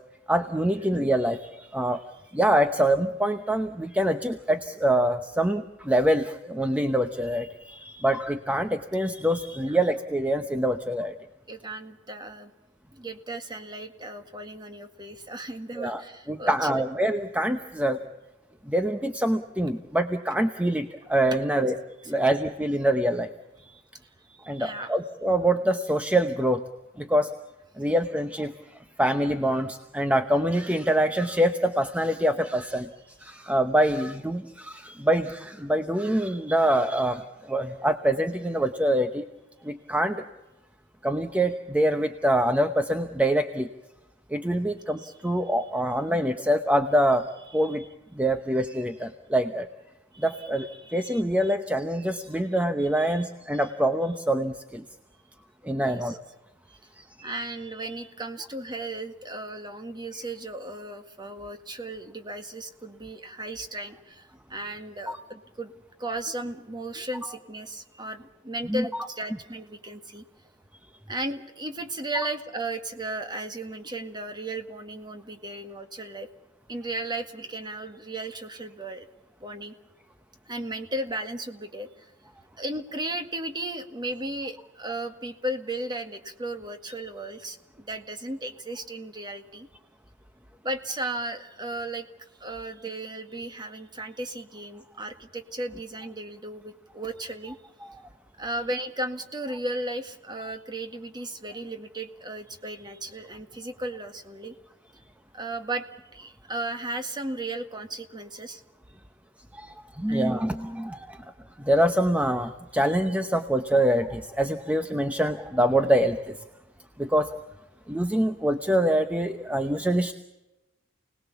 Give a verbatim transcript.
are unique in real life. Uh, yeah, at some point on we can achieve at uh, some level only in the virtual reality, but we can't experience those real experience in the virtual reality. You can't uh, get the sunlight uh, falling on your face in the Yeah, we can't, uh, virtual. where we can't. Uh, there will be something, but we can't feel it uh, in a as we feel in the real life. And Yeah. also about the social growth, because real friendship, family bonds, and our community interaction shapes the personality of a person. Uh, by do by by doing the uh, are presenting in the virtual reality, we can't communicate there with uh, another person directly. It will be come through uh, online itself or the code with their previously written like that. The uh, facing real life challenges build a reliance and a problem solving skills in the environment. Yes. And when it comes to health, uh, long usage of uh, virtual devices could be high strain, and uh, it could cause some motion sickness or mental detachment, we can see. And if it's real life, uh, it's uh, as you mentioned, the real bonding won't be there in virtual life. In real life, we can have real social bo- bonding, and mental balance would be there. In creativity, maybe uh, people build and explore virtual worlds that doesn't exist in reality, but uh, uh, like uh, they'll be having fantasy game architecture design they will do with virtually. Uh, when it comes to real life, uh, creativity is very limited. Uh, it's by natural and physical laws only, uh, but uh, has some real consequences. Yeah, there are some uh, challenges of virtual realities, as you previously mentioned about the health risk, because using virtual reality uh, usually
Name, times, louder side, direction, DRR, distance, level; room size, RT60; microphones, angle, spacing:
voice 1, 0.3-2.0 2.3-11.1 15.8-16.0 16.3-18.0 18.7-21.8 22.1-23.3 23.6-23.7 24.4-26.6 27.0-27.3 27.8-28.5 29.0-32.9 33.2-39.3 39.6-40.2 41.0-43.7 44.3-47.3 47.5-47.8 48.1-49.7 50.2-54.8 55.6-56.2 57.0-57.3 65.1-65.2 68.7-69.0 72.2-72.3 97.9-98.0 109.5-111.2 111.6-116.4 117.0-117.3 117.9-120.1, right 1 dB, 5° right, 7 dB, 0.9 m, -25 dB
voice 2, 11.5-12.5 12.9-16.9 24.0-24.1 24.3-24.9 45.0-45.1 47.6-47.7 50.1-51.6 52.8-53.2 55.8-56.2 56.7-56.8 57.2-65.7 66.0-70.2 71.1-76.3 76.7-79.1 79.4-79.7 80.5-82.1 82.6-89.7 90.6-92.1 92.4-97.6 98.4-104.5 105.3-105.9 106.1-108.6 110.1-110.4, right 1 dB, 20° right, 7 dB, 1.8 m, -35 dB
29.5 x 19.5 x 7.1 m, 0.99 s
head